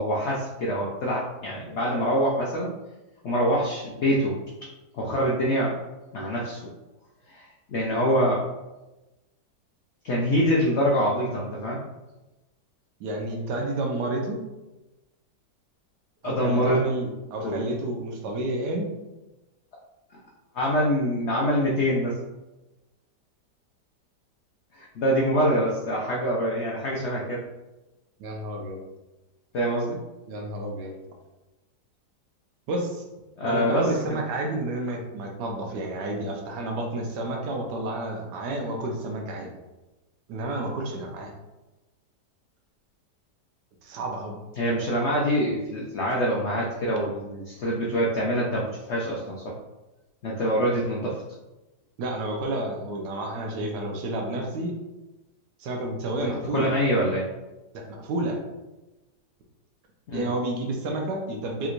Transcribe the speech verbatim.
هو حس كده، هو طلع يعني بعد ما روح مثلا وما روحش بيته، هو خرب الدنيا مع نفسه، لان هو كان هيدد لدرجه عبيطه، انت فاهم. يعني بتاع دي دمرته، او خلته عامل، او دمرته. خليته مش طبيعي يعني. عمل عمل ميتين بس. ده دي مبالغه، بس حاجه قريبة- يعني حاجه شبه كده. يا نهار ابيض. فاهم قصدي؟ يا نهار ابيض. بص، انا آه باكل بس كده. السمك عادي من غير ما يت- ما يتنضف، يعني عادي افتح انا بطن السمكه واطلع انا الامعاء واكل السمكه عادي، انما انا ما باكلش الامعاء، دي صعبه قوي. هي مش الأمعاء دي في في العادة الأمهات كده والستات البيت وهي بتعملها أنت ما بتشوفهاش أصلا، صح؟ إن أنت أوريدي اتنضفت. لا انا باكلها والامعاء انا شايفها، انا بشيلها بنفسي. السمكه متسويه أنت بتاكلها مقفوله. نية ولا إيه؟ لا مقفوله. يعني مم. هو بيجيب السمكه يتبلها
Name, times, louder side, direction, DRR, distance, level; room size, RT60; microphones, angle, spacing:
voice 1, 0.0-2.7 3.2-4.4 4.9-5.7 6.1-6.7 7.3-8.4 10.0-11.8 16.2-16.8 17.4-17.6 20.5-22.2 24.8-27.4 29.5-30.0 33.4-34.2 44.6-49.5 50.2-51.2 56.5-57.3 60.1-60.3, equal, 85° left, -4 dB, 0.6 m, -25 dB
voice 2, 13.0-14.4 16.2-18.9 28.2-28.8 30.3-30.9 32.7-33.0 33.4-39.5 40.3-41.3 43.8-44.3 52.0-54.8 55.6-56.7 57.7-58.4 60.1-61.7, right 1 dB, 80° right, 1 dB, 1.2 m, -30 dB
3.4 x 2.9 x 2.5 m, 1.0 s
omnidirectional pair, 1.8 m